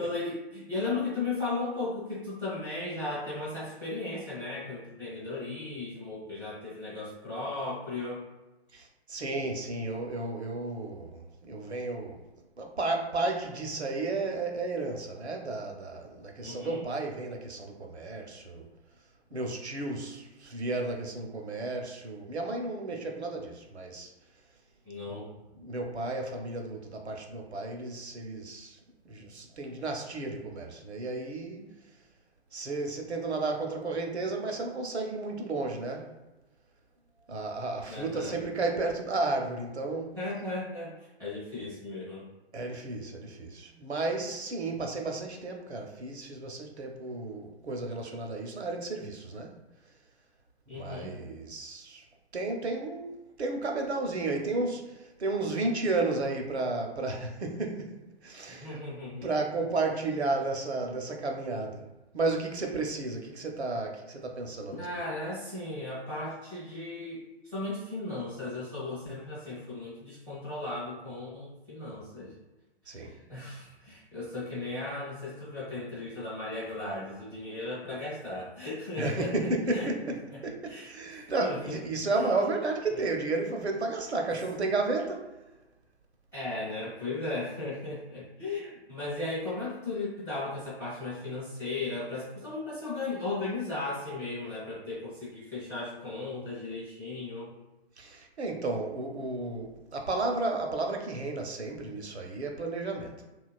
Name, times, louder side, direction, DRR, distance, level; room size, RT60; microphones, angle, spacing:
voice 1, 0.0-8.2 16.4-16.8 24.8-25.3 37.9-38.4 40.1-40.9 41.2-42.3 50.7-51.1 58.5-59.3 64.8-72.3 72.8-80.4 80.7-81.8 82.3-82.4 82.9-83.0 86.3-97.5, left 2 dB, 5° left, -10 dB, 0.5 m, -36 dB
voice 2, 8.7-12.2 12.6-18.7 19.3-24.1 25.1-28.8 29.0-31.6 32.5-36.1 37.3-40.2 42.5-49.5 50.7-52.0 52.3-53.1 53.4-57.9 58.2-58.8 59.2-61.8 62.1-64.9 72.9-73.1 79.0-80.2 80.4-85.3 98.0-103.2, right 3 dB, 75° right, 2 dB, 0.7 m, -33 dB
2.9 x 2.2 x 2.3 m, 1.1 s
figure-of-eight pair, 130°, 33 cm